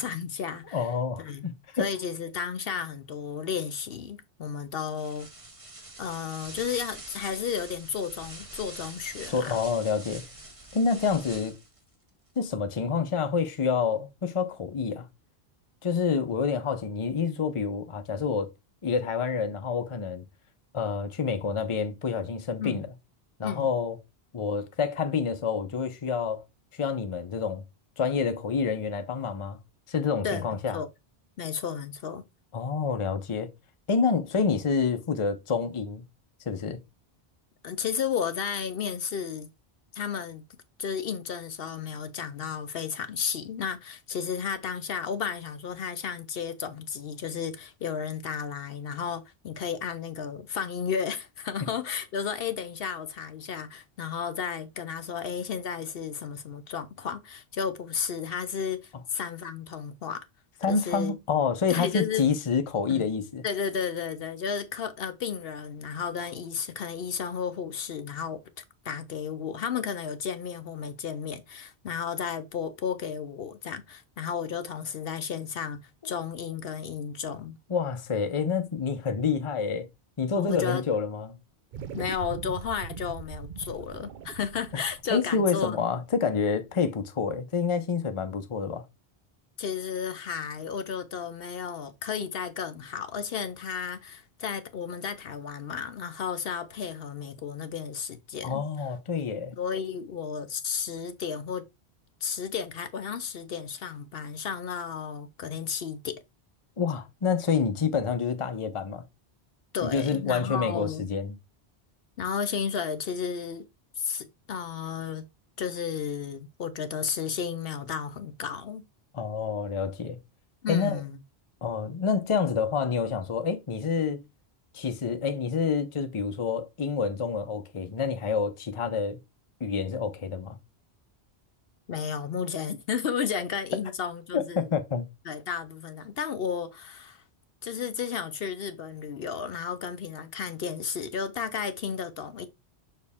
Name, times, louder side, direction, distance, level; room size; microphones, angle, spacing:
voice 1, 0.0-0.9 1.2-1.4 1.8-5.3 6.0-9.6 22.6-22.8 23.4-23.7 30.2-30.9 31.4-32.2 37.6-39.5 39.9-40.4 40.8-60.2 60.7-61.1 61.7-62.2 62.9-63.1 63.4-75.8 76.0-77.6 80.3-80.8 81.9-85.8 89.6-98.6 99.5-101.6 102.2-106.1 109.7-111.1 112.2-113.7 114.0-115.2 115.6-118.8 120.6-121.2 131.9-134.7 135.3-137.2 137.6-142.5, left 7 dB, 65° left, 0.8 m, -33 dB
voice 2, 0.7-1.9 9.3-10.2 10.7-11.6 12.4-15.1 15.8-18.5 18.8-20.2 20.7-22.9 23.4-24.0 24.3-26.4 26.8-27.6 28.0-29.6 29.9-30.8 32.5-33.5 33.9-36.0 36.5-36.8 60.6-63.4 77.7-79.9 80.2-81.3 84.7-84.8 85.1-88.8 98.4-99.5 106.8-109.0 109.8-111.4 119.1-120.2 120.7-121.0 121.6-124.2 124.7-129.2 129.6-130.6 134.3-135.0, left 5 dB, 35° left, 0.7 m, -28 dB
sound 1, 4.9-11.8, right 2 dB, 30° right, 1.2 m, -45 dB
sound 2, 81.7-86.4, right 7 dB, 55° right, 0.7 m, -41 dB
6.1 x 4.4 x 3.5 m
omnidirectional pair, 1.1 m